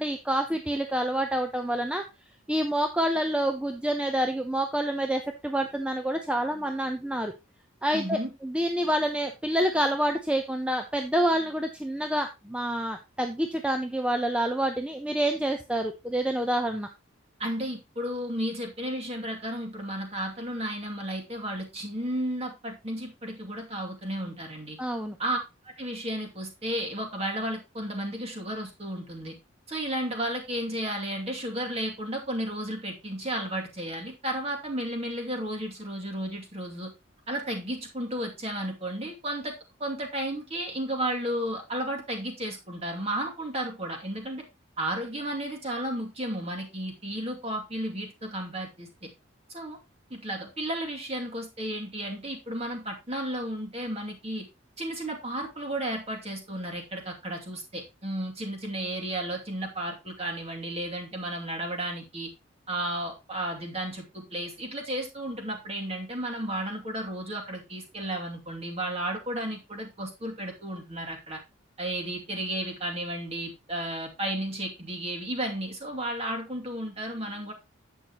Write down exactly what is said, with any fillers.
ఈ కాఫీ టీలకి అలవాటు అవ్వటం వలన ఈ మోకాళ్ళల్లో గుజ్జు అనేది అరిగి మోకాళ్ళ మీద ఎఫెక్ట్ పడుతుందని కూడా చాలా మంది అంటున్నారు. అయితే హుహు. దీన్ని వాళ్ళని పిల్లలకి అలవాటు చేయకుండా పెద్దవాళ్ళని కూడా చిన్నగా మా తగ్గించటానికి వాళ్ళ అలవాటుని మీరేం చేస్తారు? ఏదైనా ఉదాహరణ? అంటే ఇప్పుడు మీరు చెప్పిన విషయం ప్రకారం ఇప్పుడు మన తాతలు, నాయనమ్మలైతే వాళ్ళు చిన్నప్పటి నుంచి ఇప్పటికి కూడా తాగుతూనే ఉంటారండి. అవును. ఆ అలవాటి విషయానికొస్తే ఒకవేళ వాళ్ళకి కొంతమందికి షుగరొస్తూ ఉంటుంది. సో, ఇలాంటి వాళ్ళకేం చేయాలి అంటే షుగర్ లేకుండా కొన్ని రోజులు పెట్టించి అలవాటు చేయాలి. తర్వాత మెల్లిమెల్లిగా రోజిడిసి రోజు, రోజిడిసి రోజు అలా తగ్గించుకుంటూ వచ్చామనుకోండి కొంత కొంత టైంకి ఇంక వాళ్ళు అలవాటు తగ్గిచ్చేసుకుంటారు. మానుకుంటారు కూడా. ఎందుకంటే ఆరోగ్యం అనేది చాలా ముఖ్యము. మనకి ఈ టీలు, కాఫీలు వీటితో కంపేర్ చేస్తే. సో, ఇట్లాగా పిల్లల విషయానికొస్తే ఏంటి అంటే, ఇప్పుడు మనం పట్టణాల్లో ఉంటే మనకి చిన్న చిన్న పార్కులు గూడా ఏర్పాటు చేస్తూ ఉన్నారు ఎక్కడికక్కడ చూస్తే. హ్మ్. చిన్న చిన్న ఏరియాలో చిన్న పార్కులు కానివ్వండి, లేదంటే మనం నడవడానికి ఆహ్, అది దాని చుట్టూ ప్లేస్ ఇట్లా చేస్తూ ఉంటున్నప్పుడేంటంటే, మనం వాళ్ళని కూడా రోజు అక్కడికి తీసుకెళ్ళామనుకోండి, వాళ్ళు ఆడుకోవడానికి కూడా వస్తువులు పెడుతూ ఉంటున్నారక్కడ. ఏది తిరిగేవి కానివ్వండి, ఆహ్, పైనుంచి ఎక్కి దిగేవి ఇవన్నీ. సో, వాళ్ళు ఆడుకుంటూ ఉంటారు. మనం గూడా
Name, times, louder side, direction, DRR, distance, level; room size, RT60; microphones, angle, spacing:
voice 1, 0.0-2.0 2.5-7.3 7.8-16.9 24.8-25.2, right 1 dB, 5° right, 5 dB, 0.7 m, -27 dB
voice 2, 7.9-8.3 17.4-24.8 25.2-25.4 25.6-29.4 29.7-36.9 37.3-39.5 39.8-44.4 44.8-49.1 49.5-49.8 50.1-54.5 54.8-62.3 62.7-71.4 71.8-77.5, right 1 dB, 30° right, 2 dB, 2.5 m, -33 dB
11.0 x 7.8 x 3.0 m, 0.25 s
head